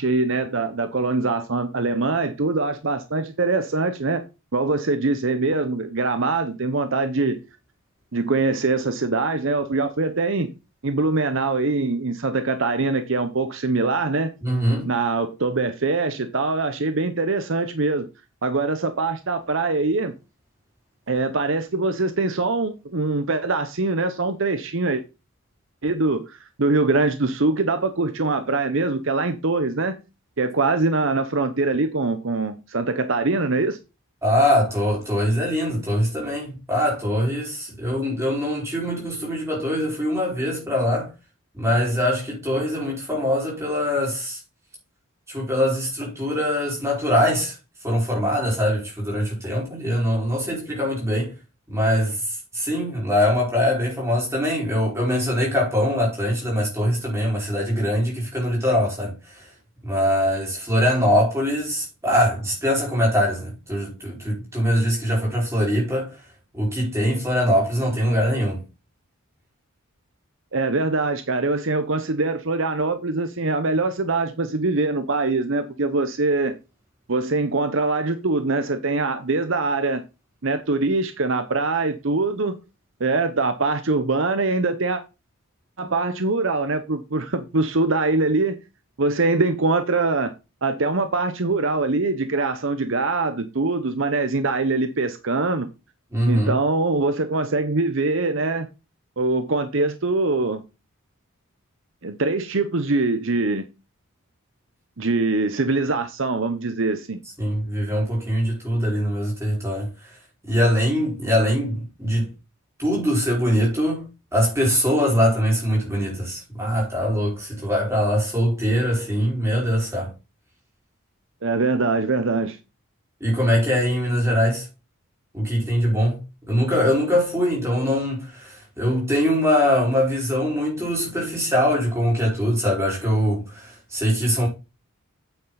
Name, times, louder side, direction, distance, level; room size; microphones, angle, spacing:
voice 1, 0.0-4.2 4.5-7.4 8.1-10.5 10.8-14.3 14.8-18.1 18.4-20.1 21.1-25.0 25.8-30.0 30.4-33.8 70.5-76.6 77.1-80.0 80.4-82.6 83.0-85.0 85.8-88.6 89.0-90.3 90.6-95.7 96.3-98.7 99.2-100.6 102.0-103.7 105.0-107.2 121.4-122.6, right 3 dB, 60° right, 0.8 m, -23 dB
voice 2, 14.4-14.9 34.2-41.1 41.5-44.4 45.3-47.5 47.8-51.3 51.7-52.2 52.5-59.1 59.8-66.1 66.5-68.6 96.1-96.5 107.4-109.9 110.5-112.3 112.8-120.1 123.2-124.6 125.3-126.2 126.5-134.5, equal, 15° right, 4.7 m, -22 dB
9.1 x 6.9 x 4.0 m
head